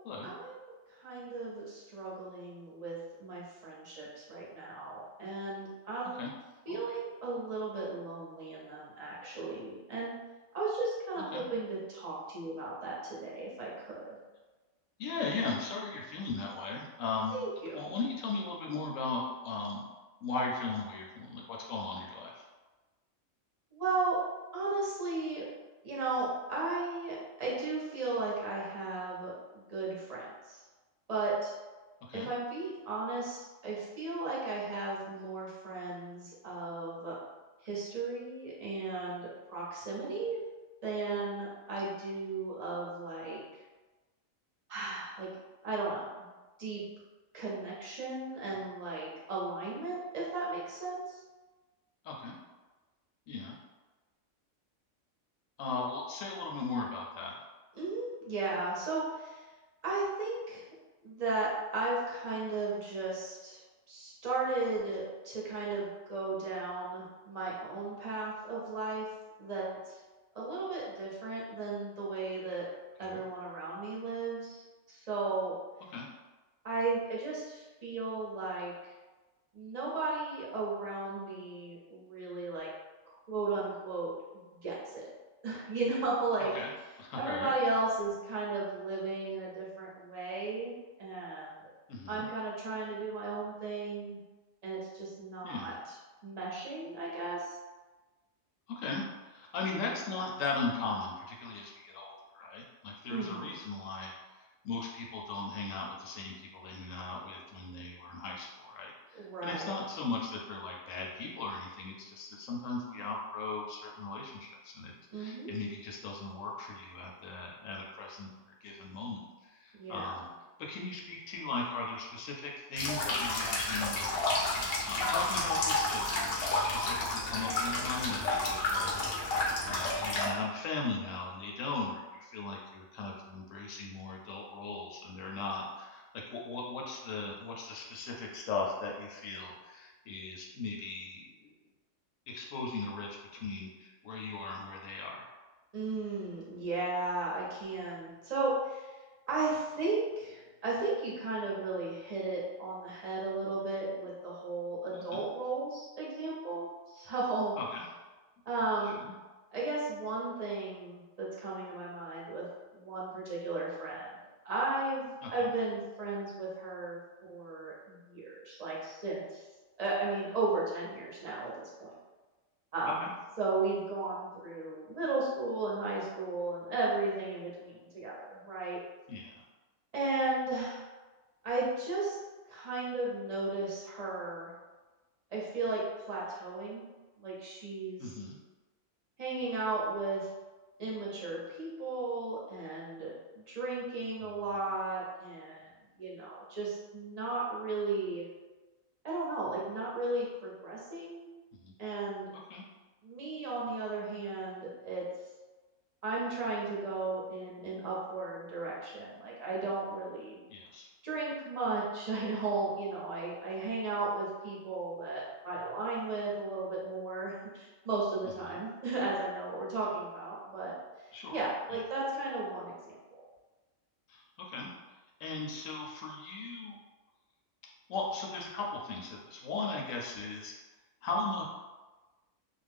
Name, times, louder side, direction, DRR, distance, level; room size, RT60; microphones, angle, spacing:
voice 1, 0.2-6.2 6.7-10.1 10.5-14.2 17.3-17.8 23.7-24.2 24.5-25.4 25.8-30.6 31.1-31.5 32.1-33.4 33.6-37.2 37.6-40.4 40.8-43.6 44.7-45.3 45.6-46.3 46.6-46.8 47.3-51.2 57.8-59.4 59.8-60.6 61.0-63.6 63.9-69.1 69.4-70.0 70.3-72.7 73.0-74.6 74.9-75.6 76.6-78.7 79.5-82.7 83.3-84.1 84.5-85.1 85.4-86.5 87.2-91.6 92.1-94.2 94.6-96.0 96.2-97.6 103.1-103.5 109.1-109.7 115.1-115.5 119.8-120.1 145.7-149.0 149.3-157.6 158.5-159.0 159.5-162.5 162.7-164.1 164.4-167.0 167.3-169.4 169.8-171.9 172.7-173.0 173.4-178.8 179.9-180.8 181.4-182.2 182.5-184.5 185.3-186.8 187.2-188.1 189.2-190.3 190.8-195.7 196.0-198.3 199.0-201.3 201.8-202.3 203.0-205.0 206.0-210.4 211.0-220.7 221.3-223.2, right 3 dB, 35° right, -5 dB, 0.6 m, -35 dB
voice 2, 15.0-17.4 17.7-19.8 20.2-22.4 32.1-32.3 52.0-52.3 53.3-53.5 55.6-57.3 73.0-73.2 75.9-76.1 86.4-86.7 87.0-87.5 91.9-92.2 95.4-95.8 98.7-99.0 99.3-104.1 104.6-118.3 118.6-119.2 119.5-120.3 120.6-124.1 124.9-126.1 126.5-141.5 142.3-145.3 154.9-155.2 157.6-157.8 159.0-159.1 165.2-165.5 172.9-173.1 179.1-179.4 188.0-188.4 194.2-194.3 201.6-201.7 202.5-202.6 210.5-210.9 218.4-218.5 221.1-221.4 224.1-224.7 225.2-226.8 227.9-230.5 231.0-231.4, left 3 dB, 75° left, -1 dB, 1.0 m, -38 dB
sound 1, 122.8-130.3, left 2 dB, 60° left, 0.7 m, -31 dB
2.5 x 2.2 x 3.4 m, 1.2 s
omnidirectional pair, 1.4 m